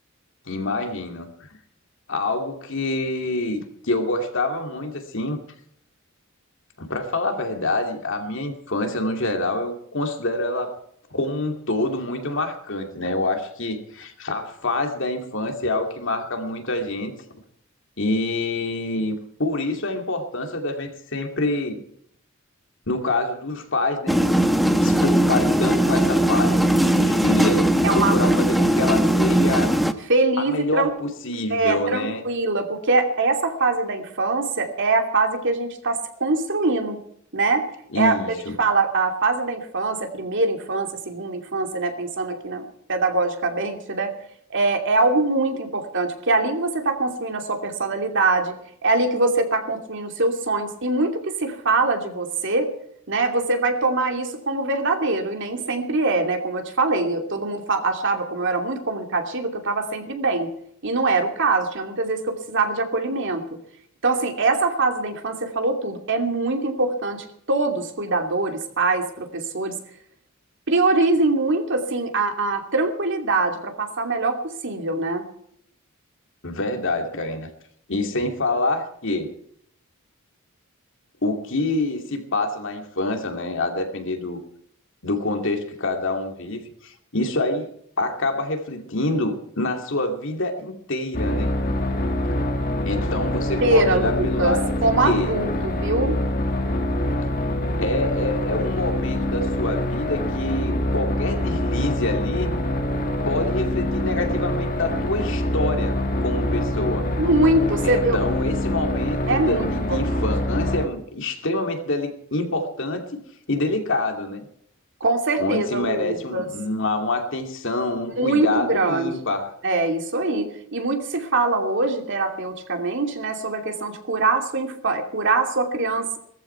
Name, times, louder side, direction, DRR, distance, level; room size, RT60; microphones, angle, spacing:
voice 1, 0.5-1.3 2.1-5.4 6.8-10.8 11.1-17.2 18.0-21.8 22.9-24.2 24.8-29.7 30.4-32.2 37.9-38.6 76.4-77.5 77.9-79.3 81.2-84.4 85.0-87.7 88.0-91.5 92.8-94.6 95.0-95.3 97.8-102.5 103.2-107.1 107.8-113.2 113.5-114.5 115.4-119.5, left 2 dB, 65° left, 5 dB, 2.6 m, -26 dB
sound 1, 24.1-29.9, right 1 dB, ahead, 1.0 m, -19 dB
voice 2, 27.8-28.2 30.1-30.9 31.5-37.0 37.3-37.7 37.9-38.2 38.6-44.1 44.5-48.5 48.8-52.7 53.1-60.5 60.8-63.6 64.0-69.7 70.7-75.3 93.6-96.2 107.2-108.2 109.3-110.2 115.0-116.5 118.2-119.2 119.6-126.2, right 3 dB, 60° right, 4 dB, 2.7 m, -23 dB
sound 2, 91.1-110.9, left 1 dB, 45° left, 1.9 m, -25 dB
19.0 x 14.5 x 4.5 m, 0.67 s
head